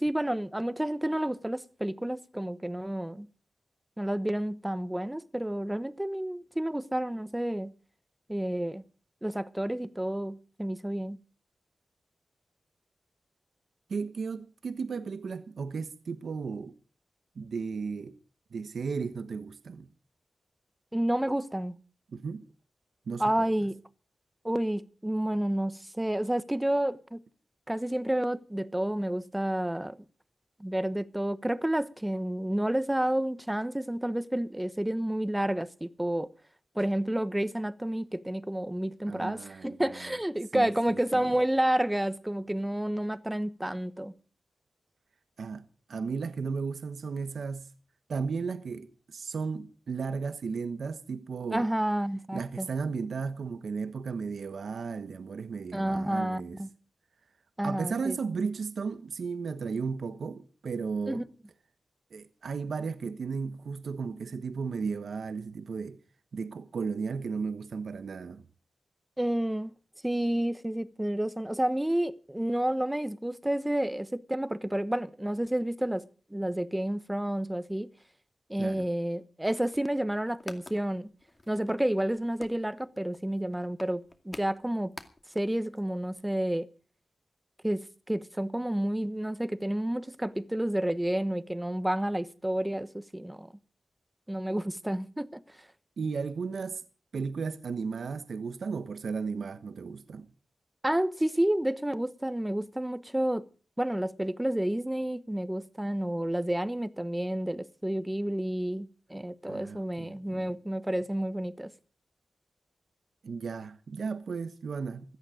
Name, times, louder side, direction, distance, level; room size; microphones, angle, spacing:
voice 1, 0.0-3.3 4.0-7.7 8.3-8.8 9.2-11.2 20.9-21.8 23.2-23.8 24.4-27.2 27.7-30.0 30.6-36.3 36.7-44.1 51.5-52.7 55.7-56.7 57.6-58.2 61.1-61.2 69.2-69.7 70.0-76.0 76.3-77.9 78.5-81.1 81.5-84.9 85.3-86.7 87.6-93.5 94.3-95.4 100.8-103.4 103.8-111.7, right 1 dB, 10° right, 1.1 m, -30 dB
voice 2, 13.9-16.7 17.4-18.2 18.5-19.9 22.1-22.4 23.1-23.5 39.1-40.2 40.5-41.4 45.4-47.7 48.1-51.7 52.3-56.6 57.6-61.2 62.1-66.0 66.3-68.4 78.6-78.9 96.0-96.8 97.1-100.3 109.5-110.5 113.2-115.2, right 5 dB, 80° right, 1.1 m, -35 dB
sound 1, 79.7-85.5 85.8-85.9 86.1-86.2, left 2 dB, 35° left, 2.3 m, -49 dB
16.5 x 14.0 x 5.1 m
wide cardioid pair, 75°, 0 cm